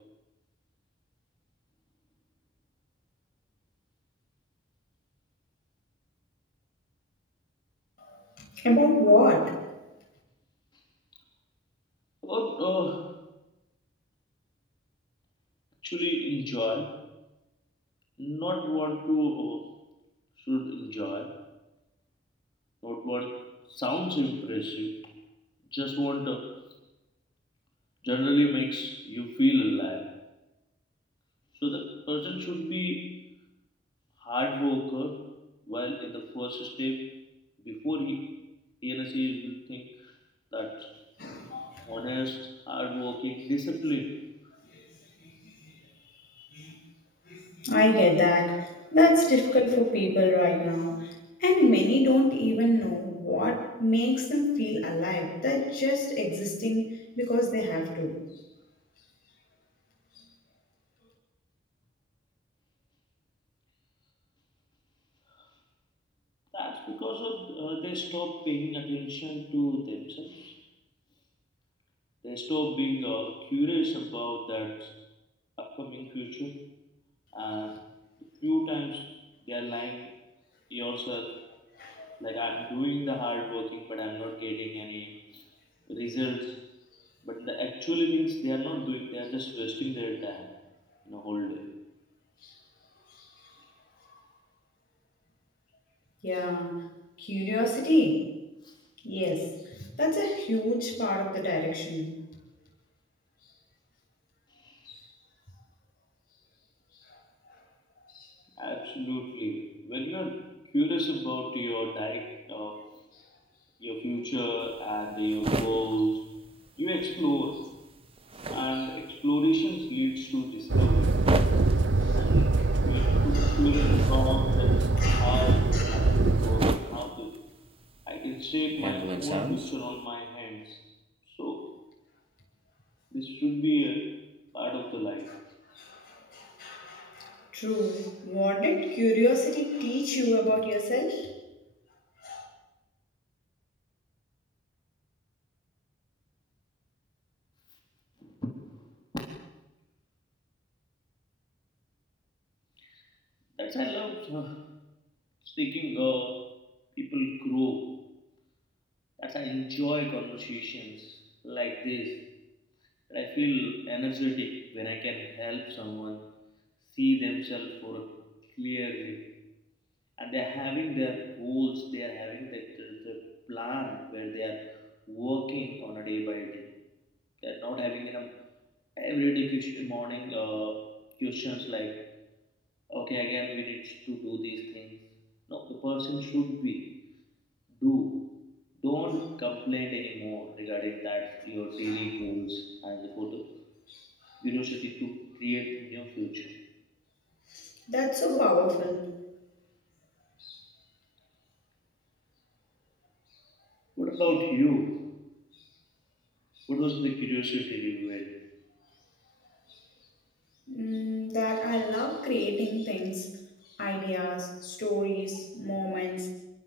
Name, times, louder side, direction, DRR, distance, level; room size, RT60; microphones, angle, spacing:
voice 1, 8.1-9.6 41.2-41.9 44.7-44.8 46.4-46.8 47.3-51.1 51.4-56.9 57.2-58.2 81.8-82.1 96.2-96.8 97.2-98.2 99.0-99.5 99.8-102.2 108.1-108.2 122.0-122.2 123.0-123.9 125.0-126.1 135.7-141.3 142.2-142.5 191.8-192.0 193.9-194.0 197.5-199.1 200.4-200.6 210.7-213.3 213.8-216.3, left 1 dB, 50° left, -1 dB, 8.0 m, -26 dB
voice 2, 12.2-13.1 15.8-16.9 18.2-19.6 20.4-21.3 22.8-23.4 23.7-25.0 25.7-26.5 28.0-30.1 31.6-33.2 34.2-35.2 35.7-37.2 37.6-38.3 38.8-40.1 40.5-40.9 41.9-44.1 65.4-65.5 66.5-70.5 72.2-74.9 75.6-76.5 77.3-77.8 78.4-79.1 79.5-80.1 80.7-81.4 82.2-85.4 85.9-86.6 87.2-90.5 91.1-91.6 98.6-98.8 104.6-104.8 108.6-110.4 110.7-112.8 113.8-116.3 116.8-117.7 118.5-121.1 122.1-122.5 122.9-127.3 128.1-130.8 131.3-131.6 133.1-134.1 134.5-135.3 148.7-148.8 149.1-149.2 152.8-153.0 153.6-154.6 155.5-156.4 157.0-158.0 159.2-162.2 163.1-166.2 166.9-168.1 168.6-169.2 170.2-173.2 173.5-174.7 175.1-176.7 177.4-178.3 179.0-180.8 181.2-182.0 182.9-184.9 185.5-186.9 187.8-188.2 188.8-193.4 194.4-196.5 198.3-198.5 204.0-205.0 206.7-208.3, equal, 25° left, 1 dB, 3.6 m, -31 dB
sound 1, 114.6-117.2 117.4-130.0, right 2 dB, 30° right, 1.6 m, -34 dB
sound 2, 120.7-126.8, right 2 dB, 85° right, 0.9 m, -23 dB
28.5 x 22.5 x 8.1 m, 1.0 s
head